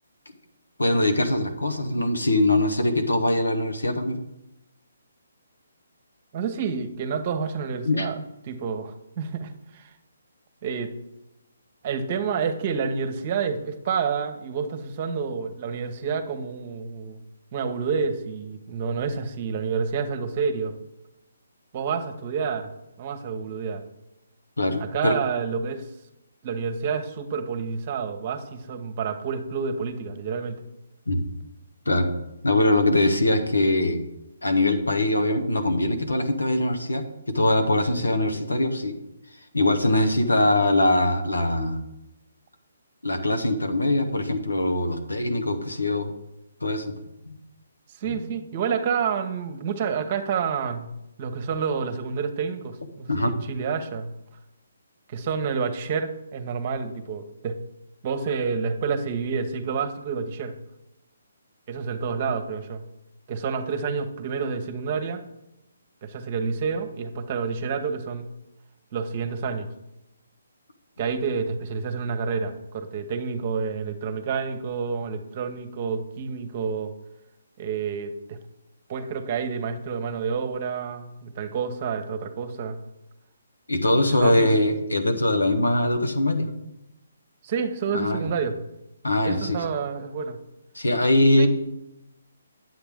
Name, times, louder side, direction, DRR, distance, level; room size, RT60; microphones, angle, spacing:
voice 1, 0.8-4.2 7.8-8.1 24.6-25.2 31.1-31.3 31.8-32.1 32.4-34.0 34.4-38.9 39.5-41.8 43.0-46.1 46.6-46.9 47.3-47.4 48.1-48.2 53.1-53.3 83.7-86.5 87.9-88.3 89.0-89.6 90.7-91.5, left 1 dB, 90° left, 6 dB, 1.4 m, -22 dB
voice 2, 6.3-8.2 8.4-9.9 10.6-10.9 11.8-17.2 17.5-20.8 21.7-22.7 23.0-23.9 24.8-25.9 26.4-30.6 47.9-50.9 51.2-54.1 55.1-57.6 58.0-60.5 61.7-62.8 63.3-65.2 66.0-68.3 68.9-69.7 71.0-76.9 77.6-78.4 78.9-82.8 84.2-84.5 87.4-88.6 89.2-90.4 91.4-91.5, right 6 dB, 40° right, 9 dB, 1.1 m, -29 dB
10.0 x 7.9 x 3.6 m, 0.89 s
figure-of-eight pair, 145°, 0 cm